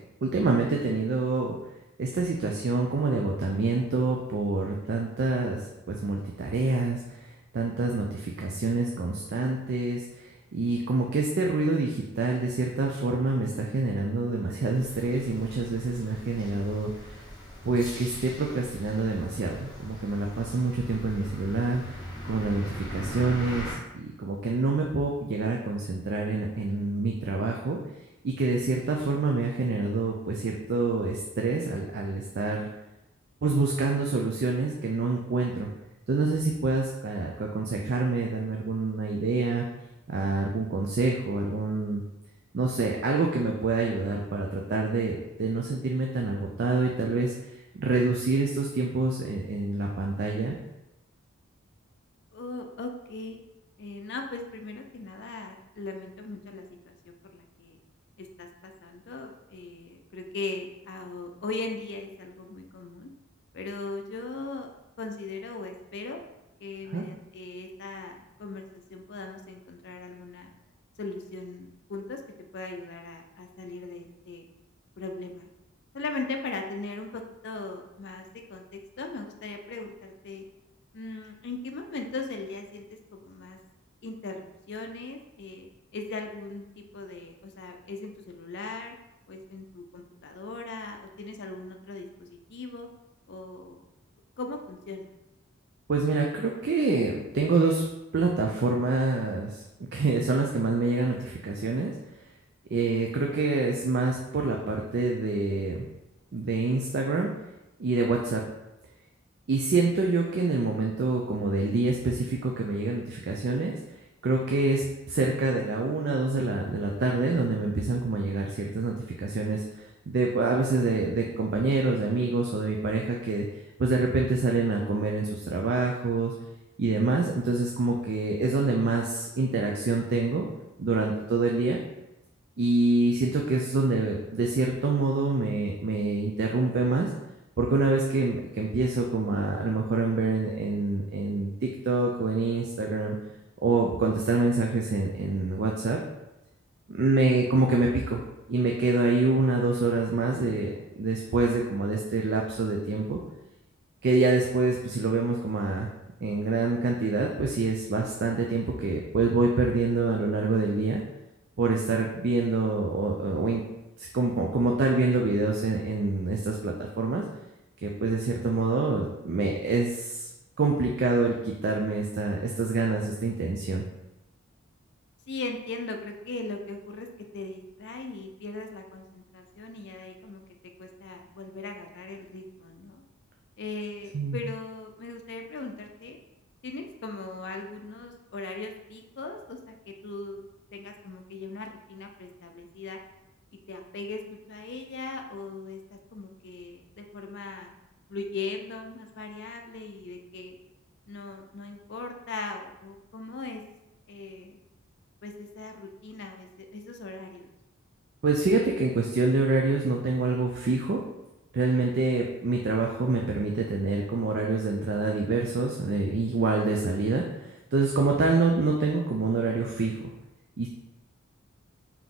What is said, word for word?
Últimamente he tenido esta situación como de agotamiento por tantas, pues, multitareas, tantas notificaciones constantes y como que este ruido digital de cierta forma me está generando demasiado estrés y muchas veces me ha generado, pues, que esté procrastinando demasiado. Como que me la paso mucho tiempo en mi celular, con las notificaciones y como que no me puedo llegar a concentrar en, en mi trabajo y que de cierta forma me ha generado pues cierto estrés al, al estar pues buscando soluciones que no encuentro. Entonces no sé si puedas ah, aconsejarme, darme alguna idea, ah, algún consejo, algún, no sé, algo que me pueda ayudar para tratar de, de no sentirme tan agotado y tal vez reducir estos tiempos en, en la pantalla. Oh, ok. Eh, no, pues primero que nada, lamento mucho la situación por la que estás pasando. Eh, creo que ah, hoy en día es algo muy común, pero yo considero o espero que Ajá. mediante esta conversación podamos encontrar alguna solución juntos que te pueda ayudar a, a salir de este problema. Solamente para tener un poquito más de contexto, me gustaría preguntarte, mm, ¿en qué momentos del día sientes como más interrupciones? Eh, ¿es de algún tipo de, o sea, es en tu celular o es en tu computadora o tienes algún otro dispositivo o cómo funciona? Pues mira, creo que tengo dos plataformas que son las que más me llegan notificaciones. Eh, creo que es más por la parte de, de Instagram y de WhatsApp. Y siento yo que en el momento como del día específico que me llegan notificaciones, creo que es cerca de la una, dos de la, de la tarde donde me empiezan como a llegar ciertas notificaciones de a veces de, de compañeros, de amigos o de mi pareja que pues de repente salen a comer en sus trabajos y demás. Entonces como que es donde más interacción tengo durante todo el día y siento que es donde de cierto modo me, me interrumpe más porque una vez que, que empiezo como a, a lo mejor a ver en, en, en TikTok o en Instagram o contestar mensajes en, en WhatsApp, me, como que me pico y me quedo ahí una o dos horas más de, después de como de este lapso de tiempo, que ya después, pues si lo vemos como a- en gran cantidad, pues sí es bastante tiempo que pues voy perdiendo a lo largo del día por estar viendo o, o in- como, como tal viendo videos en, en estas plataformas, que pues de cierto modo me es complicado el quitarme esta, estas ganas, esta intención. Sí, entiendo, creo que lo que ocurre es que te distrae y pierdes la concentración y ya de ahí como que te cuesta volver a agarrar el ritmo, ¿no? Eh, Sí. pero me gustaría preguntarte, ¿tienes como algunos horarios fijos? O sea, que tú tengas como que ya una rutina preestablecida y te apegues mucho a ella, o estás como que de forma fluyendo, más variable y de que no, no importa, o, o cómo es eh, pues esa rutina, o ese- esos horarios. Pues fíjate que en cuestión de horarios no tengo algo fijo. Realmente mi trabajo me permite tener como horarios de entrada diversos, de igual de salida. Entonces, como tal, no, no tengo como un horario fijo. Y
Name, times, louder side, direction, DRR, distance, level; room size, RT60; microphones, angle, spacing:
voice 1, 0.2-1.6 2.0-7.2 7.5-10.0 10.5-17.1 17.6-27.8 28.2-32.7 33.4-35.7 36.1-39.6 40.1-42.0 42.5-47.3 47.7-50.5 66.9-67.0 95.9-97.8 98.1-99.6 99.9-101.9 102.7-105.8 106.3-107.3 107.8-108.4 109.5-113.7 114.2-123.5 123.8-126.3 126.8-130.5 130.8-131.8 132.6-137.1 137.6-143.2 143.6-146.0 146.9-148.2 148.5-153.2 154.0-155.9 156.2-161.0 161.6-163.6 164.0-167.2 167.8-170.3 170.6-173.8 184.1-184.4 208.2-211.0 211.5-220.0 220.6-220.7, right 3 dB, 50° right, 0 dB, 0.4 m, -26 dB
sound 1, 14.7-23.7, equal, 20° left, 0.9 m, -41 dB
voice 2, 52.3-53.4 53.8-57.8 58.2-63.1 63.5-64.7 65.0-66.2 66.6-70.5 71.0-72.2 72.5-74.5 75.0-75.5 75.9-80.5 80.9-82.9 83.1-83.6 84.0-89.0 89.3-92.9 93.3-93.8 94.4-95.1 175.3-177.1 177.3-180.4 180.8-183.0 183.6-186.2 186.6-190.4 190.7-193.0 193.7-197.8 198.1-200.6 201.1-203.6 204.1-204.6 205.2-207.5, left 3 dB, 55° left, 4 dB, 0.5 m, -39 dB
3.8 x 2.9 x 3.7 m, 0.94 s
head